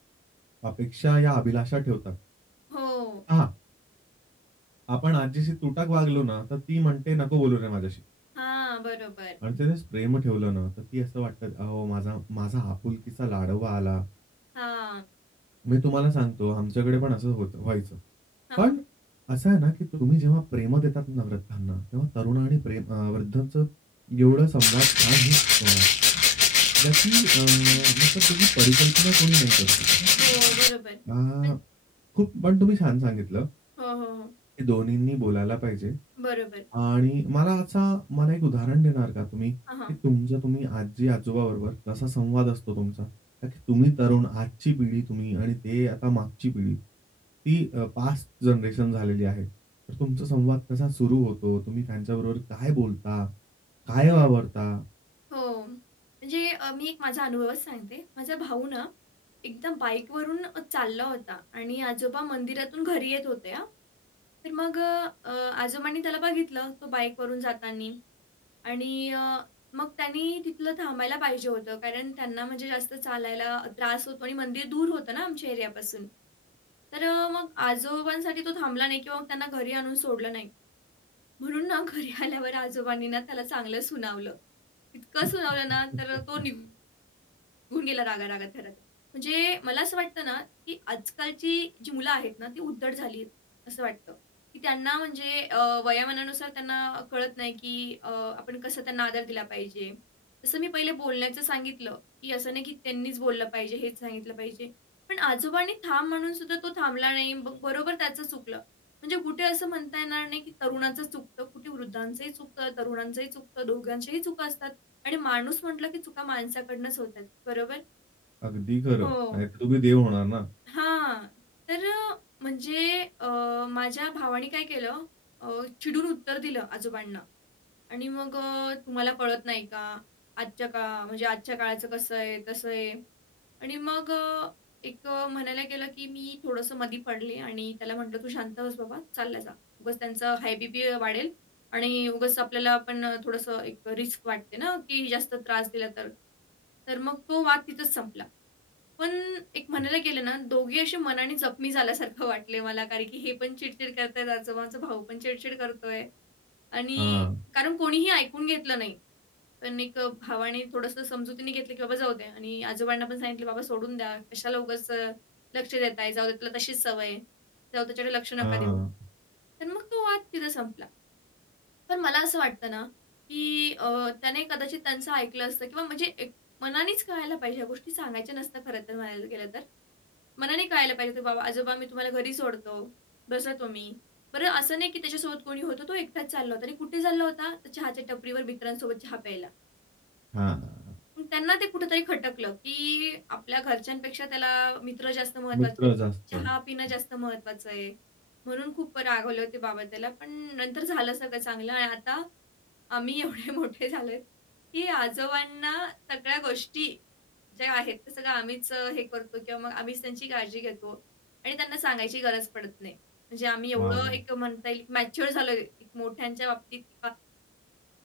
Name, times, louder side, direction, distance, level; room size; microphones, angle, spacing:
voice 1, 0.6-2.1 3.3-3.5 4.9-8.0 9.4-14.0 15.6-17.8 18.6-18.8 19.3-23.7 24.1-25.9 26.8-29.8 31.1-31.6 32.1-33.5 34.6-36.0 36.7-39.5 40.0-43.1 43.7-46.8 47.5-49.5 50.0-53.3 53.9-54.8 118.4-120.5 157.0-157.4 168.4-168.9 190.3-190.7 195.5-196.5 213.8-214.1, right 2 dB, 40° right, 0.5 m, -25 dB
voice 2, 2.7-3.2 8.3-9.4 14.5-15.0 18.5-18.8 30.2-31.0 31.4-31.6 33.8-34.3 36.2-36.6 39.7-40.0 55.3-55.8 56.2-58.9 59.4-63.7 64.4-68.0 68.6-69.4 69.7-76.1 76.9-80.5 81.4-84.4 85.1-86.7 87.7-88.7 89.1-93.3 93.7-94.1 94.6-100.0 100.4-102.0 102.2-104.7 105.1-108.6 109.0-114.7 115.0-117.8 119.0-119.4 120.7-121.3 121.7-125.1 125.4-127.2 127.9-130.0 130.4-133.0 133.6-134.5 134.8-139.5 139.8-141.3 141.7-146.1 146.9-148.3 149.0-156.1 156.7-157.3 157.5-158.9 159.6-165.1 165.5-167.2 167.7-168.8 169.6-170.9 171.9-172.9 173.3-176.3 176.6-179.6 180.4-182.9 183.3-183.9 184.3-189.5 191.2-195.7 196.3-197.9 198.4-202.3 202.9-204.2 204.7-206.9 207.6-211.0 211.4-212.9 213.3-215.7 215.9-217.1, left 4 dB, 75° left, 0.7 m, -30 dB
sound 1, 24.6-30.7, left 8 dB, 40° left, 0.3 m, -20 dB
2.3 x 2.2 x 2.7 m
head